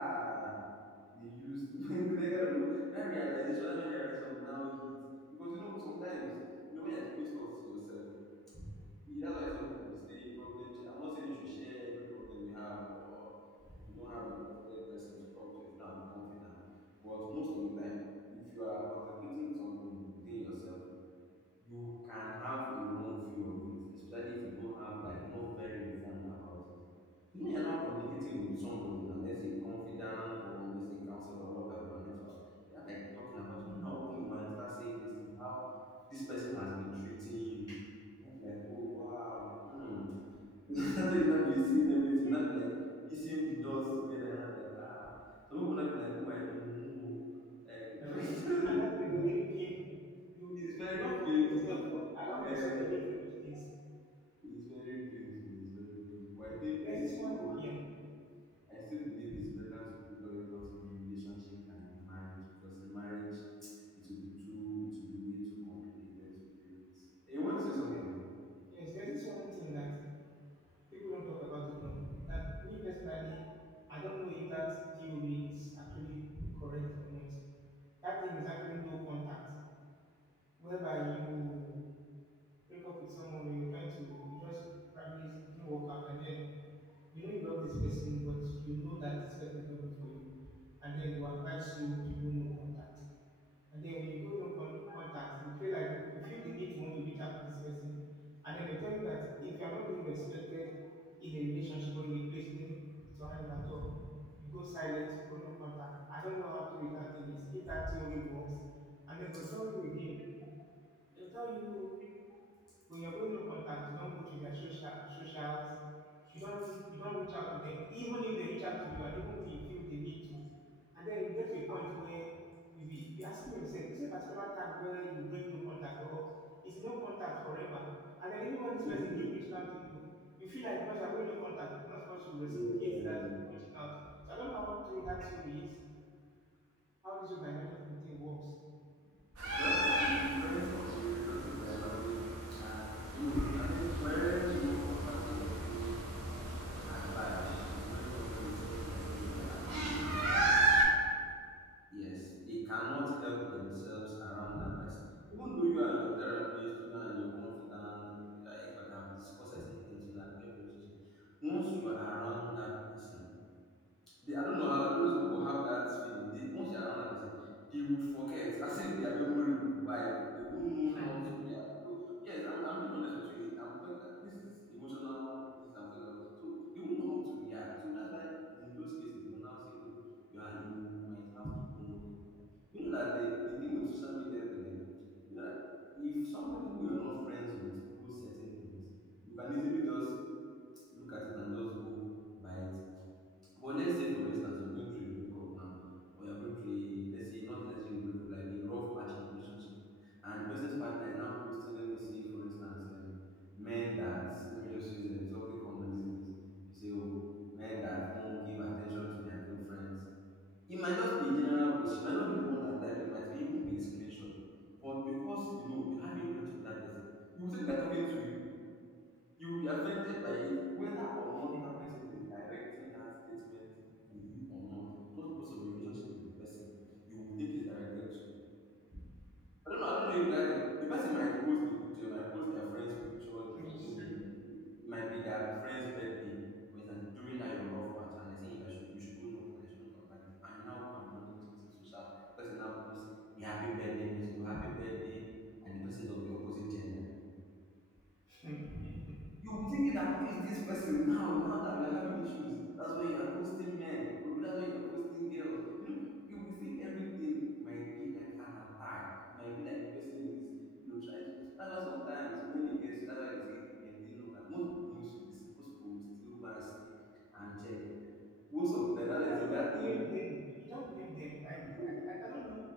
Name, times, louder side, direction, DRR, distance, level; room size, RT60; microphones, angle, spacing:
voice 1, 0.0-5.0 5.3-6.4 6.7-8.1 9.0-13.3 13.9-16.6 17.0-18.0 18.3-20.8 21.6-26.6 27.3-32.3 32.7-35.6 36.1-37.7 38.2-40.1 40.7-42.7 43.1-45.1 45.5-47.2 47.6-48.7 49.1-49.4 50.5-51.5 52.3-52.9 54.4-57.6 58.7-66.3 66.6-68.1 84.1-84.3 128.8-129.2 132.4-133.3 139.5-142.2 142.5-146.0 146.9-150.4 151.9-154.7 155.3-160.9 161.4-163.2 164.2-167.3 167.7-179.9 180.3-181.4 181.7-182.0 182.7-184.8 185.3-185.6 185.9-188.8 189.3-190.1 190.9-192.0 192.4-192.8 193.6-195.7 196.2-199.7 200.2-203.1 203.6-206.3 206.7-207.1 207.5-209.9 210.7-214.3 214.8-216.9 217.4-218.4 219.4-223.7 224.1-224.9 225.1-226.7 227.1-228.3 229.6-234.5 234.8-236.4 236.7-241.5 241.8-242.1 242.4-243.0 243.3-245.2 245.6-247.0 249.4-260.5 260.8-266.9 267.3-267.8 268.5-269.9 271.5-271.8, equal, ahead, -9 dB, 0.9 m, -39 dB
voice 2, 48.0-48.3 48.6-50.0 50.3-53.6 56.8-57.8 67.9-68.0 68.7-69.9 70.9-73.4 73.9-74.7 74.9-77.4 78.0-79.4 80.6-81.8 82.7-84.6 84.9-86.4 87.1-90.3 90.8-92.9 93.7-97.9 98.4-100.7 101.2-102.8 103.1-103.9 104.4-108.5 109.1-110.2 111.1-111.9 112.9-115.7 116.3-120.4 120.9-122.3 122.8-126.2 126.6-127.9 128.2-130.0 130.4-133.2 133.5-133.9 134.3-135.7 137.0-138.5 154.5-154.7 159.5-159.6 170.9-171.4 221.5-221.9 233.5-234.1 248.3-249.3 269.3-272.6, equal, 15° right, -13 dB, 0.6 m, -42 dB
sound 1, 139.4-150.8, right 1 dB, 80° right, 0.5 m, -35 dB
2.9 x 2.2 x 3.5 m, 2.1 s
head